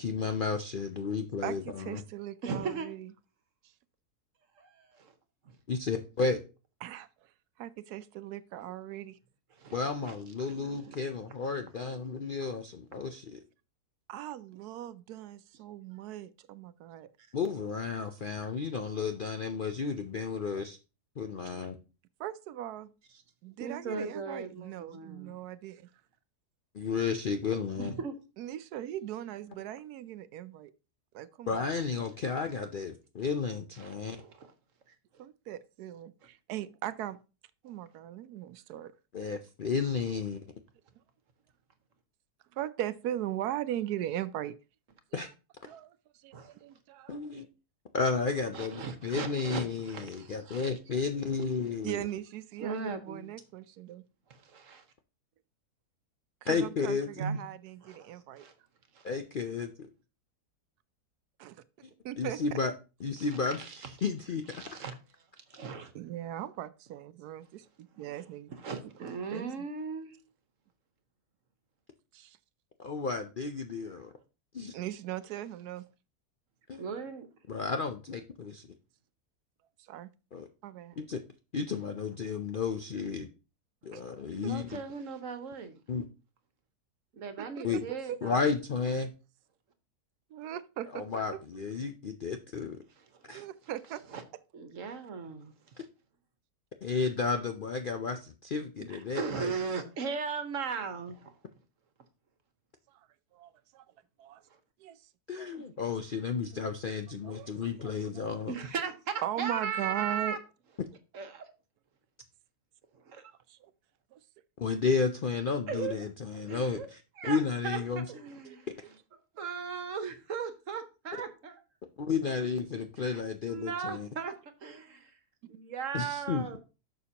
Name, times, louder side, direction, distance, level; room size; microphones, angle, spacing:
voice 1, 0.0-2.0 5.7-6.4 9.7-13.4 17.3-20.8 21.2-21.8 26.7-27.9 31.5-34.2 39.1-40.4 45.1-45.3 47.1-47.5 47.9-52.0 56.5-57.1 59.0-59.9 62.2-62.7 63.0-64.7 72.8-74.1 74.5-74.7 76.7-76.8 77.5-78.7 80.3-80.5 81.0-81.2 81.5-83.3 83.8-84.8 85.9-86.0 87.6-87.8 88.2-89.1 90.9-92.8 93.3-93.4 96.8-99.5 105.3-108.5 114.6-118.1 122.0-124.1 125.9-126.6, left 5 dB, 60° left, 0.5 m, -32 dB
voice 2, 1.4-3.1 6.8-7.1 7.6-9.2 14.1-17.1 21.4-21.5 22.2-22.9 23.4-25.9 28.4-30.7 31.1-31.6 35.2-37.2 37.6-38.9 42.5-44.5 45.1-45.2 45.7-46.0 46.2-47.2 51.8-54.0 56.4-58.5 61.4-61.6 62.0-62.4 65.9-68.5 69.3-69.5 72.1-72.4 74.7-75.9 79.9-80.1 80.6-81.0 83.9-84.0 84.4-84.5 87.4-87.8 88.1-88.2 90.3-91.0 93.3-94.0 103.3-103.9 104.2-104.4 104.8-105.0 105.3-105.6 106.4-106.8 107.2-108.3 109.2-110.4 113.5-113.7 114.1-114.2 118.5-118.6, right 12 dB, 80° right, 1.1 m, -39 dB
voice 3, 2.4-2.9 4.6-5.1 5.4-5.5 9.5-10.1 10.5-11.0 23.6-25.3 27.8-28.2 33.8-34.5 45.7-45.8 46.3-46.5 48.5-50.7 52.6-53.3 54.3-54.8 57.2-57.4 57.8-58.5 58.9-59.0 63.5-63.7 64.5-64.9 65.4-65.9 68.1-68.2 68.5-70.1 76.8-77.3 84.4-85.8 87.1-88.4 93.2-93.4 94.1-94.2 94.5-95.5 95.8-95.9 98.9-101.3 107.3-107.9 108.5-110.4 111.1-111.5 112.9-113.2 115.7-116.0 116.5-116.9 117.2-118.7 119.4-121.6 123.0-123.2 123.5-124.3 124.6-125.1 125.5-126.6, right 5 dB, 55° right, 1.4 m, -38 dB
11.0 x 6.7 x 2.9 m
omnidirectional pair, 1.7 m